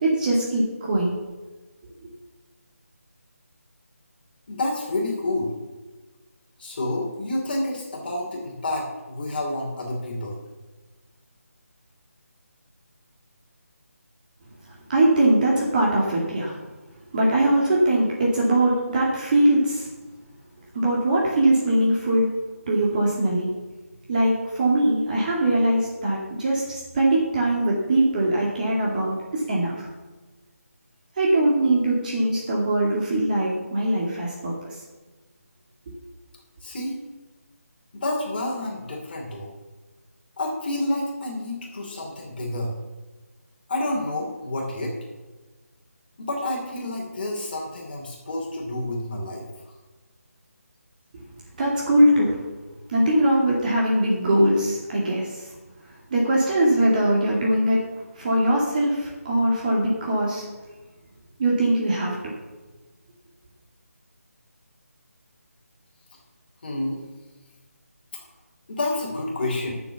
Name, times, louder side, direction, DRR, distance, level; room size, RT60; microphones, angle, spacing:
voice 1, 0.0-1.1 14.9-16.5 17.1-19.9 20.7-22.3 22.7-23.5 24.1-29.9 31.2-34.7 35.9-36.0 51.6-52.3 52.9-55.5 56.1-57.8 58.2-60.4 61.4-62.1, right 1 dB, 30° right, -4 dB, 2.5 m, -21 dB
voice 2, 4.5-5.5 6.6-10.4 36.6-37.0 37.9-39.5 40.4-42.7 43.7-44.9 46.2-49.4 66.6-67.0 68.7-69.8, left 1 dB, 40° left, -2 dB, 2.9 m, -29 dB
10.5 x 7.1 x 7.3 m, 1.2 s
figure-of-eight pair, 165°, 8 cm